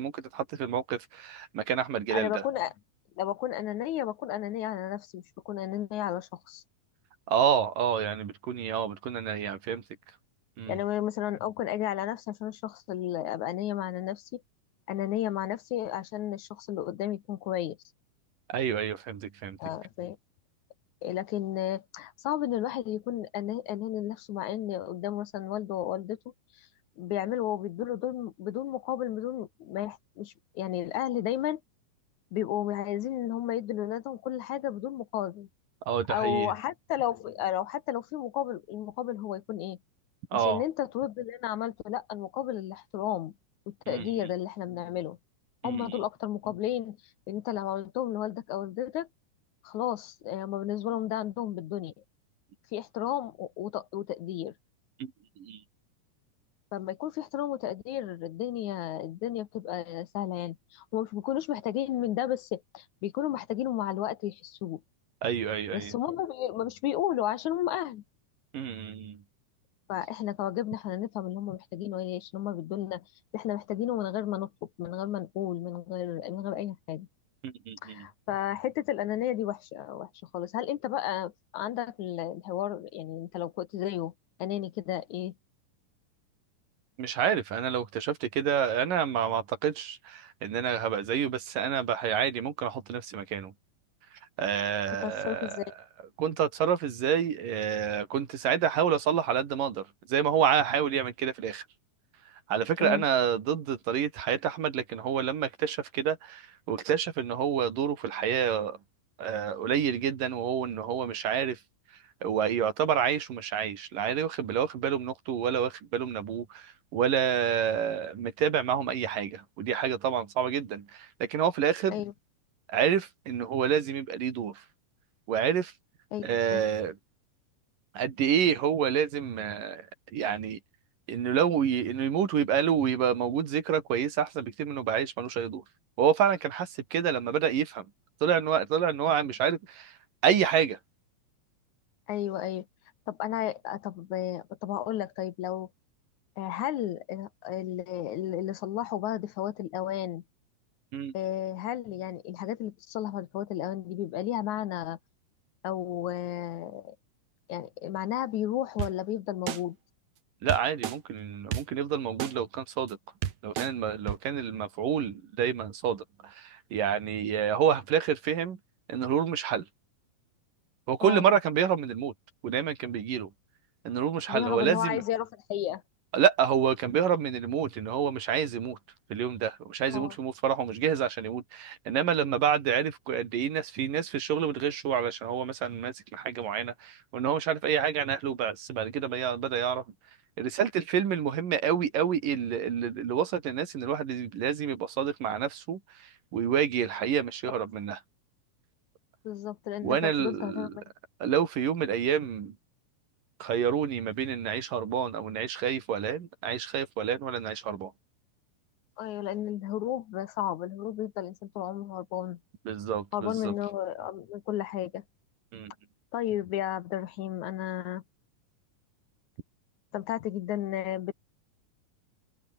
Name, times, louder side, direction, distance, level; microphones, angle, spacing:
voice 1, 0.0-2.4 7.3-9.8 10.6-10.8 18.5-19.6 35.9-36.5 40.3-40.6 43.9-44.1 45.6-46.0 55.0-55.1 55.4-55.6 65.2-65.9 68.5-69.2 77.4-78.1 87.0-93.5 94.4-95.6 96.2-99.8 100.1-101.6 102.5-108.8 109.2-111.6 112.2-122.0 122.7-124.6 125.3-125.7 126.2-126.9 128.0-129.8 130.1-130.6 131.1-135.6 136.0-137.9 138.2-139.9 140.2-140.8 150.9-151.1 160.4-163.0 163.4-168.6 168.9-169.6 170.9-172.1 172.4-173.3 173.9-175.0 176.1-178.8 179.1-189.8 190.4-195.8 196.3-198.0 199.8-200.7 201.2-202.5 203.4-207.9 212.7-213.5 215.5-215.7, right 8 dB, 90° right, 4.2 m, -28 dB
voice 2, 2.1-2.7 3.2-6.6 10.7-14.4 14.9-17.8 19.6-20.2 21.0-26.2 27.0-31.6 32.3-35.5 36.1-39.8 40.3-43.3 43.7-45.2 45.6-47.0 47.3-49.1 49.6-51.9 52.7-54.5 56.7-64.8 65.7-68.0 69.9-73.0 73.3-74.5 74.8-77.1 77.8-84.1 84.4-85.3 95.0-95.6 102.8-103.0 121.9-122.1 126.1-126.6 142.1-142.7 143.1-145.7 146.4-150.2 151.1-155.0 155.6-157.0 157.5-159.8 171.0-171.3 174.3-175.8 179.9-180.1 199.2-200.8 209.0-212.4 213.1-215.0 216.1-218.0 219.9-221.1, left 12 dB, 70° left, 2.3 m, -33 dB
sound 1, 158.8-158.9 159.5-159.6 160.5-161.0 161.5-161.6 162.2-162.3 162.9-163.0 163.2-163.7 164.1-164.2, right 10 dB, 65° right, 2.9 m, -30 dB
omnidirectional pair, 3.7 m